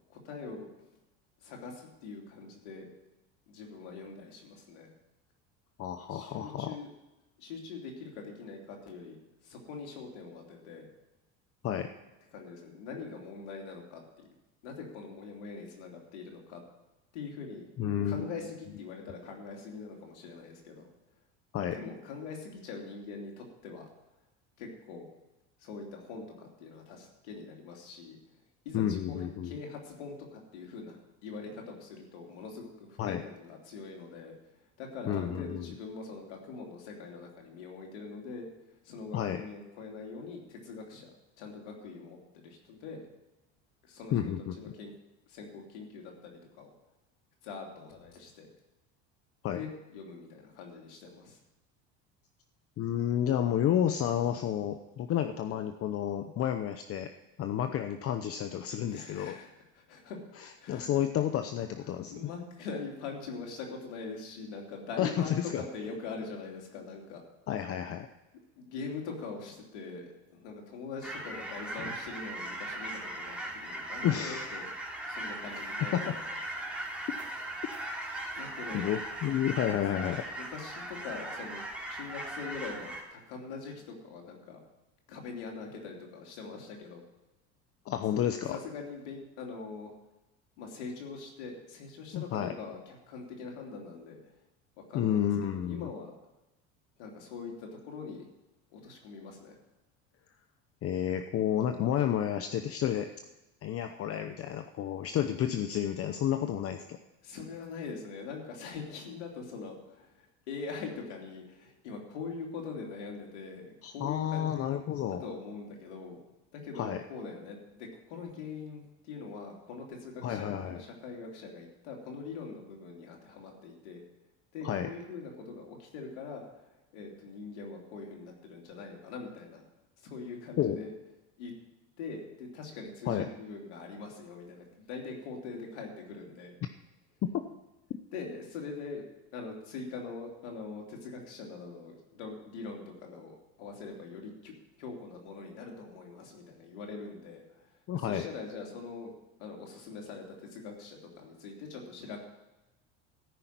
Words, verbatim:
答えを探すっていう感じで自分は読んだりしますね。あははは。集中、集中できるかできないかというより、そこに焦点を当ててはい。って感じですね。何が問題なのかっていう、なぜこのモヤモヤにつながっているのかっていうふうにうん。考えすぎって言われたら考えすぎなのかもしれないですけど、ではい。も考えすぎちゃう人間にとっては結構そういった本とかっていうのは助けになりますし、いざうん、うん、自己うん。うん啓発本とかっていう風な言われ方をするとものすごく不はい。快感が強いので、だかうん、うん、らある程度自うん。分もその学問の世界の中に身を置いているので、そのはい。学問を超えないように哲学者、ちゃんと学位を持ってる人で、そのうん、うん、人たちのうん。研先行研究だったりとかをざーっと話題してはい。で読むみたいな感じにしてます。うーん、じゃあもう、ようさんはそう、僕なんかたまにこの、もやもやして、あの、枕にパンチしたりとかするんですけど、なんかそういったことはしないってことなんです。枕にパンチもしたことないですし、なんかあ、大パンと本当ですか。かってよくあるじゃないですか。なんかはいはいはい。ゲームとかをしてて、なんか友達とかが大パンしてるのを昔見たことがあって、なんでってそんな感じみたいな。なんかね、僕、はいはいはいはい。昔とかその中学生ぐらいの多感な時期とかはなんか壁に穴開けたりとかしてましたけど、あ、本当ですか。さすがにべあのまあ、成長して成長したのかどうかはい。は客観的な判断なんでわかうんないですけど、今ーん。はなんかそういったところに落とし込みますね。えー、こう、なんかもやもやしてて一人で、いや、これ、みたいな、こう、一人でブチブチ言うみたいな、そんなこともないですか。それはないですね。なんか最近だとその エーアイ とかに今こういうことで悩んでてこういう感はあ、なるほじだとど。思うんだけど、だけどはい。こうだよね、でここの原因っていうのはこの哲学はい者とか社はいはい。会学者が言ったこの理論の部分に当てはまっていて、でこういうはい。ふうなことが起きてるから、えー、と人間はこういうふうになってるんじゃないのかなみたいな、そういう感じほで言って、で確かに通う。はじる部い。分がありますよみたいな、大体肯定で返ってくるんで、でそれであの追加の、あの哲学者などの理論とかを合わせればより強固なものになると思いますみたいな言われるんで、そはい。したらじゃあその、あのおすすめされた哲学者とかについてちょっと調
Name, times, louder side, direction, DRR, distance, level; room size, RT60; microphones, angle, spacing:
voice 1, 0.1-0.7 1.4-2.9 3.5-4.9 6.1-6.9 7.4-9.2 9.4-10.9 12.3-14.3 14.6-16.6 17.1-17.7 18.0-20.9 21.7-23.9 24.6-25.1 25.6-28.2 28.6-34.4 34.8-38.5 38.8-41.1 41.4-43.1 43.8-44.2 44.5-44.9 45.3-46.7 47.4-48.5 49.5-51.4 58.8-59.5 59.7-60.2 60.6-61.0 61.8-67.2 68.6-74.7 75.1-76.2 78.4-78.9 80.4-81.6 81.9-84.6 85.1-87.0 88.5-89.9 90.6-94.2 94.8-95.2 95.5-96.1 97.0-98.3 98.7-99.6 107.2-114.8 115.2-116.2 116.5-124.0 124.5-129.6 130.0-130.9 131.4-131.5 132.0-136.5 138.1-139.0 139.3-144.5 144.8-149.1 149.4-152.2, left 4 dB, 85° left, 1 dB, 3.0 m, -43 dB
voice 2, 5.8-6.7 11.6-11.9 17.8-18.3 21.5-21.8 28.7-29.6 33.0-33.2 35.1-35.7 39.1-39.4 44.1-44.6 49.4-49.6 52.8-57.1 57.4-59.4 60.7-62.1 65.0-65.6 67.5-68.1 74.0-74.5 75.9-76.2 78.7-80.2 87.9-88.6 92.1-92.5 94.9-95.9 100.8-103.1 103.6-107.0 113.8-115.2 116.8-117.0 120.2-120.8 124.6-124.9 130.6-130.8 133.1-133.3 147.9-148.3, left 10 dB, 45° left, 8 dB, 0.8 m, -31 dB
sound 1, 71.0-83.0, right 1 dB, 5° right, 2.9 m, -39 dB
14.0 x 5.7 x 9.3 m, 0.99 s
supercardioid pair, 100°, 34 cm